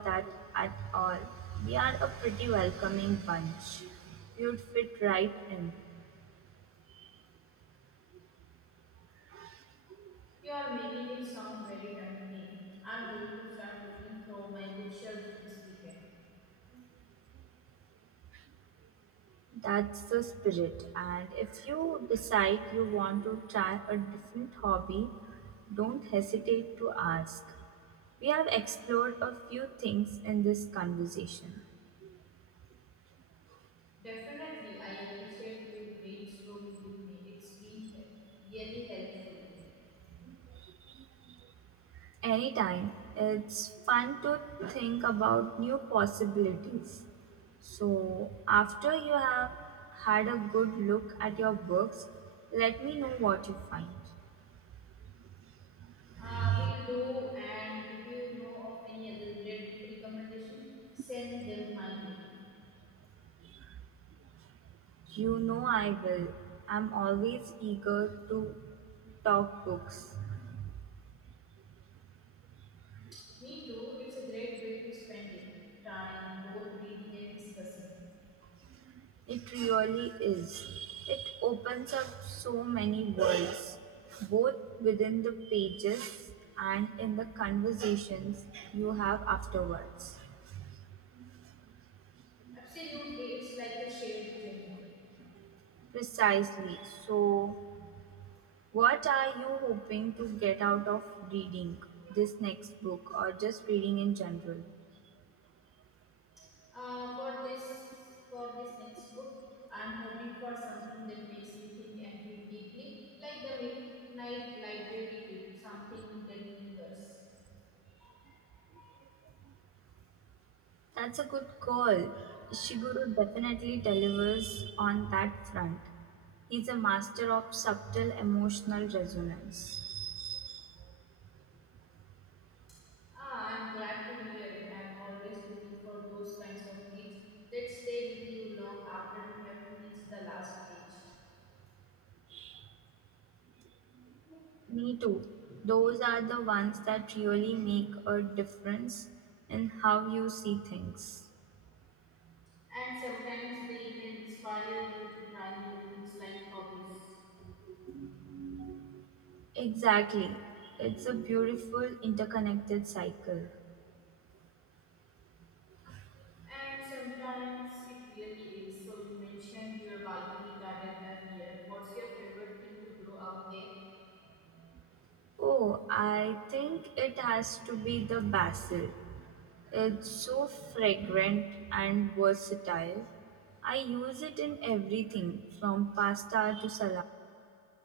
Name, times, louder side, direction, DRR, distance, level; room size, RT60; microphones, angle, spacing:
voice 1, 0.0-5.8 9.3-9.5 19.5-25.1 25.7-27.4 28.2-31.5 40.2-40.4 42.2-46.9 47.7-49.5 49.9-51.9 52.5-54.0 56.4-56.7 65.1-66.3 66.7-68.5 69.2-70.6 79.3-83.8 84.1-86.2 86.6-90.2 91.2-91.3 92.5-92.6 95.9-97.6 98.7-101.8 102.1-102.6 102.8-104.6 121.0-122.1 122.5-125.8 126.5-130.7 142.3-142.6 144.7-145.2 145.6-149.0 149.5-151.2 157.9-159.0 159.6-160.4 160.8-163.5 165.9-166.0 175.4-179.1 179.7-183.1 183.6-187.0, right 10 dB, 35° right, 16 dB, 0.6 m, -32 dB
voice 2, 10.4-16.0 34.0-38.0 38.4-39.4 56.2-60.6 61.0-62.1 73.4-75.4 75.8-77.9 92.7-94.7 106.7-107.7 108.3-109.3 109.7-112.9 113.2-113.7 114.1-116.9 122.5-122.8 133.1-137.1 137.5-140.8 144.2-144.4 145.5-145.6 152.7-156.8 166.5-173.7, left 1 dB, ahead, -8 dB, 5.0 m, -43 dB
28.5 x 11.0 x 4.4 m, 2.5 s
supercardioid pair, 95°, 41 cm